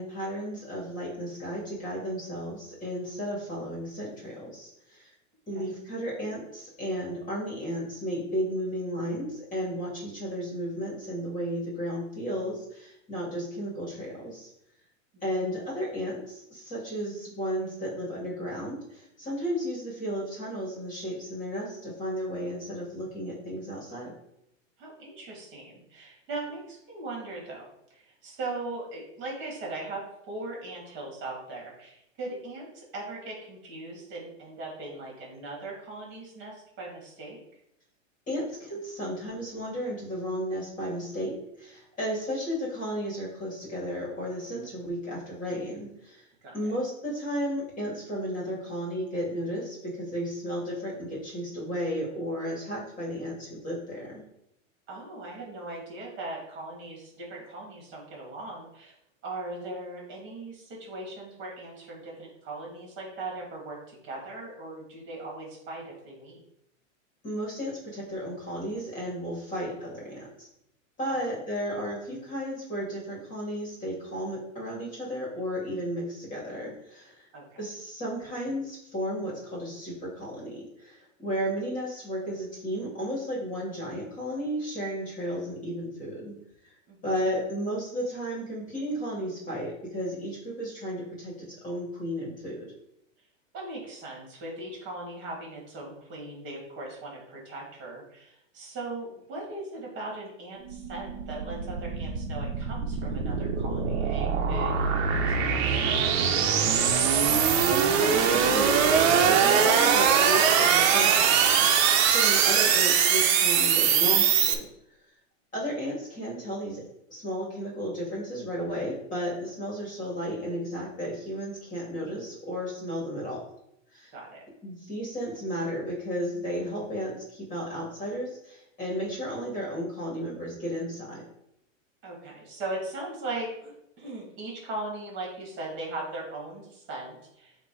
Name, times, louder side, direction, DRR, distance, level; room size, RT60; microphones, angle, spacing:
voice 1, 0.0-5.1 5.5-14.5 15.2-24.1 38.3-46.3 46.5-54.3 67.2-70.5 71.0-77.3 77.6-86.3 86.6-86.7 87.0-92.7 107.7-114.7 115.5-116.8 117.1-123.4 123.9-124.1 124.6-131.2, equal, 20° left, -4 dB, 2.3 m, -33 dB
voice 2, 24.8-37.4 46.4-46.6 54.9-59.0 59.2-66.4 71.1-71.3 77.3-77.6 86.9-87.1 93.5-106.7 112.2-112.4 124.1-124.4 132.0-137.6, right 2 dB, 30° right, -2 dB, 2.6 m, -39 dB
sound 1, 100.6-114.5, right 7 dB, 55° right, 1.1 m, -23 dB
7.5 x 3.1 x 4.9 m, 0.78 s
supercardioid pair, 150°, 40 cm